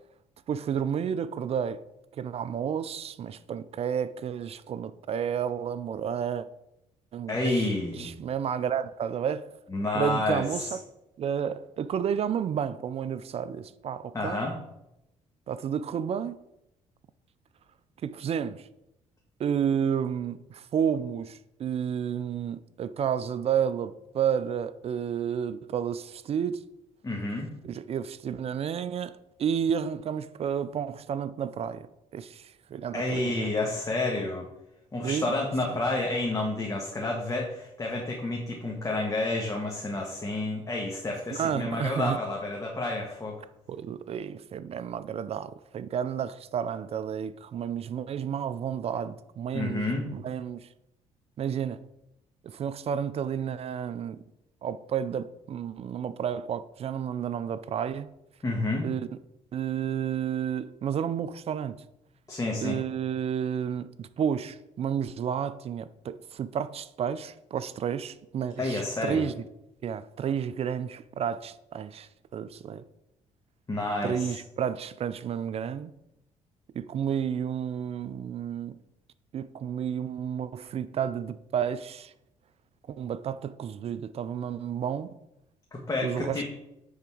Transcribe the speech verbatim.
Depois fui dormir, acordei, pequeno almoço, umas panquecas com Nutella, morangos, Ei, mesmo à grande, estás a ver? Grande que almoço, nice. eh, acordei já mesmo bem para o meu aniversário. Disse, pá, ok, Aham. está tudo a correr bem. O que é que fizemos? Hum, fomos hum, à casa dela para, eh, para ela se vestir. Uhum. Eu vesti-me na minha e arrancamos para, para um restaurante na praia. Ixi, foi grande coisa. Ei, a sério? Um Sim, restaurante na sim, praia? sim. Ei, não me digam, se calhar deve, devem ter comido tipo um caranguejo ou uma cena assim. Ei, isso deve ter sido mesmo Mano, agradável à beira da praia, fogo. foi, foi mesmo agradável. Foi grande restaurante ali, que comemos mesmo à vontade. Comemos, Uhum. comemos. Imagina, foi um restaurante ali na, ao pé da, numa praia qualquer, já não me lembro do nome da praia. Uhum. Eh, eh, mas era um bom restaurante. Sim, sim. Eh, depois comemos lá, tinha, pe- fui pratos de peixe para os três, Ei, a mas três, sério? yeah, três grandes pratos de peixe, estás a perceber? Três Nice. pratos de peixe mesmo grande. E comi um, eu comi uma fritada de peixe com batata cozida, estava mesmo bom. Que, pe- Depois o que resto, tipo.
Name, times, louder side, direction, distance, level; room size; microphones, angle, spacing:
voice 1, 0.5-1.8 2.2-6.5 7.1-7.7 8.0-9.5 9.9-10.8 11.2-14.4 15.5-16.4 18.0-18.7 19.4-26.6 27.6-33.5 35.0-35.4 35.7-35.8 41.3-42.2 43.7-50.7 51.4-51.8 52.4-54.2 54.6-58.1 58.8-59.1 59.5-61.8 62.6-69.3 69.8-72.8 74.0-75.9 76.7-78.8 79.3-82.1 82.9-85.1 86.0-86.4, right 8 dB, 50° right, 0.4 m, -31 dB
voice 2, 7.3-8.1 9.7-10.7 14.1-14.5 27.0-27.5 32.9-34.4 34.9-43.4 49.5-50.0 58.4-58.9 62.3-62.8 68.6-69.3 73.7-74.4 85.7-86.4, left 2 dB, 25° left, 1.4 m, -30 dB
9.3 x 3.9 x 4.8 m
cardioid pair, 85°, 13 cm